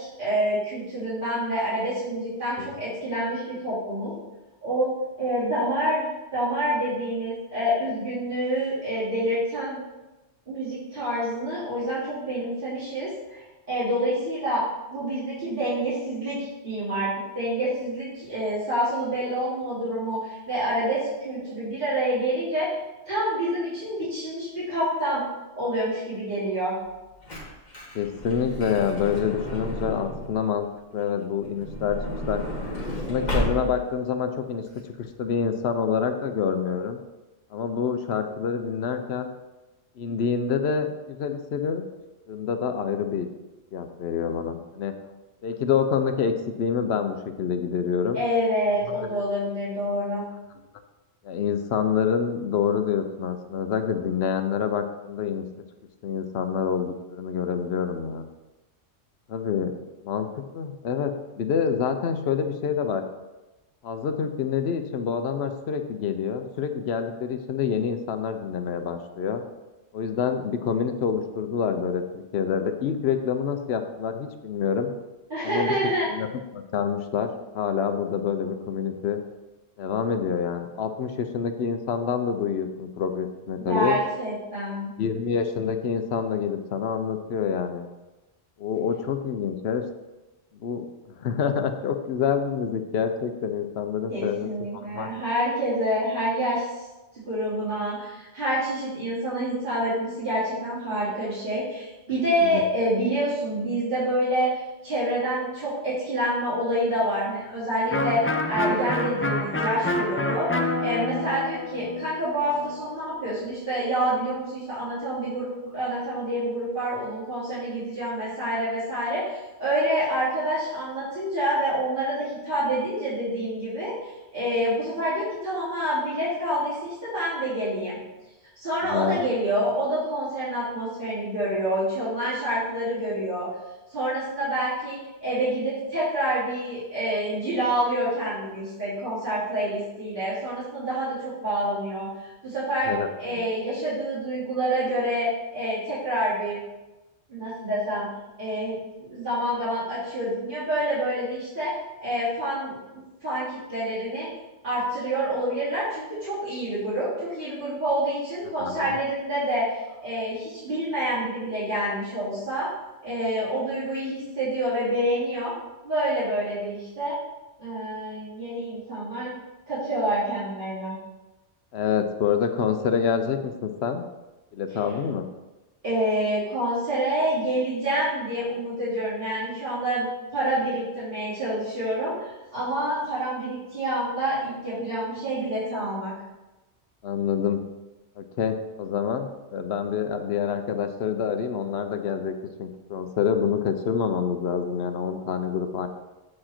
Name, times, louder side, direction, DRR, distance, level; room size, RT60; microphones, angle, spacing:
voice 1, 0.0-4.1 4.6-4.9 5.2-9.8 10.5-14.6 14.9-22.7 23.1-25.2 25.5-26.7 48.1-50.2 75.3-76.1 83.6-84.9 94.1-96.8 97.2-128.0 128.6-133.5 133.9-142.9 143.2-146.6 147.3-148.1 148.4-151.7 152.0-154.3 154.6-162.7 163.0-165.5 165.8-167.2 167.6-169.3 169.7-170.9 175.8-180.1 180.3-186.1, right 1 dB, 50° right, -14 dB, 2.9 m, -27 dB
Truck / Door, 26.9-30.4 31.4-34.0 34.7-34.8 34.9-35.1, equal, 40° left, 1.7 m, -32 dB
voice 2, 27.9-32.0 32.3-32.4 33.1-34.6 35.0-37.0 37.5-39.3 40.0-41.8 42.3-43.3 43.7-44.9 45.4-48.2 49.1-49.2 51.2-55.5 56.0-58.3 59.3-59.7 60.0-60.3 60.5-63.0 63.8-69.4 69.9-74.9 75.4-75.7 76.1-76.3 76.5-77.3 77.5-79.2 79.8-84.0 85.0-87.9 88.6-89.8 90.6-90.8 91.1-95.1 102.4-102.6 128.8-129.2 142.8-143.1 143.4-143.5 158.6-158.9 171.7-174.0 174.5-175.2 187.0-187.6 188.2-195.9, left 7 dB, 70° left, 7 dB, 0.9 m, -27 dB
Electric guitar, 107.9-113.5, left 2 dB, 20° left, 0.3 m, -28 dB
7.5 x 4.8 x 4.3 m, 1.1 s
omnidirectional pair, 1.1 m